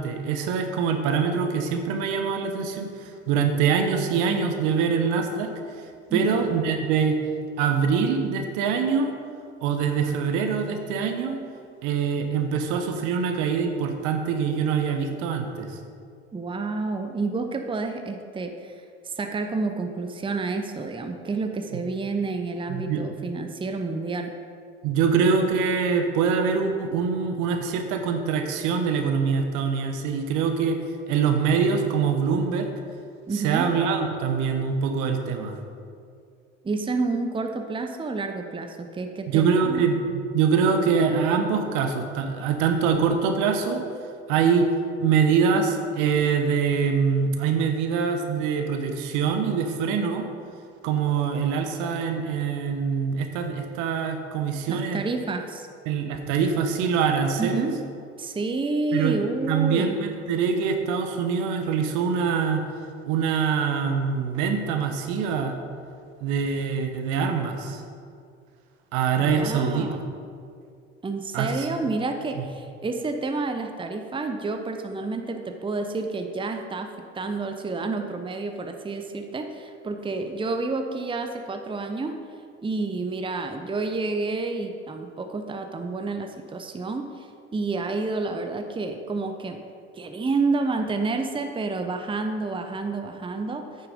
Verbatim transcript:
Eso es como el parámetro que siempre me ha llamado la atención durante años y años de ver el Nasdaq, pero desde abril de este año o desde febrero de este año eh, empezó a sufrir una caída importante que yo no había visto antes. Wow, ¿y vos qué podés este, sacar como conclusión a eso, digamos? ¿Qué es lo que se viene en el ámbito financiero mundial? Yo creo que puede haber un, un, una cierta contracción de la economía estadounidense y creo que en los medios como Bloomberg se uh-huh. ha hablado también un poco del tema. ¿Y eso es un corto plazo o largo plazo? ¿Qué, qué yo, creo que, yo creo que a ambos casos, t- tanto a corto plazo hay medidas, eh, de, hay medidas de protección y de freno como el alza en, en estas esta comisiones. Las tarifas. En las tarifas, sí, los aranceles. Uh-huh. Sí. Pero uh. también me enteré que Estados Unidos realizó una, una venta masiva de, de armas a Arabia Saudita. ¿En serio? Así. Mira que ese tema de las tarifas, yo personalmente te puedo decir que ya está afectando al ciudadano promedio, por así decirte, porque yo vivo aquí ya hace cuatro años y mira, yo llegué y tampoco estaba tan buena la situación y ha ido, la verdad, que como que queriendo mantenerse, pero bajando, bajando, bajando.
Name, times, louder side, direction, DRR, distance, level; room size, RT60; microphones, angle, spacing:
voice 1, 0.0-5.5 6.1-7.2 7.6-9.1 9.6-11.4 11.8-15.8 22.7-23.0 24.8-30.8 31.1-32.7 33.4-35.6 39.3-43.8 44.3-44.7 45.0-50.3 50.8-55.0 55.9-57.7 58.9-59.2 59.5-62.6 63.1-65.5 66.2-67.8 68.9-69.9 71.3-71.7, right 6 dB, 65° right, 6 dB, 1.1 m, -24 dB
voice 2, 6.1-6.5 16.3-24.3 33.3-33.7 36.6-39.9 54.7-55.7 57.4-57.8 58.2-59.9 69.2-70.0 71.0-76.9 77.1-82.2 82.6-89.6 89.9-93.9, right 3 dB, 15° right, 6 dB, 0.8 m, -29 dB
9.2 x 6.9 x 5.1 m, 2.3 s
hypercardioid pair, 65°, 33 cm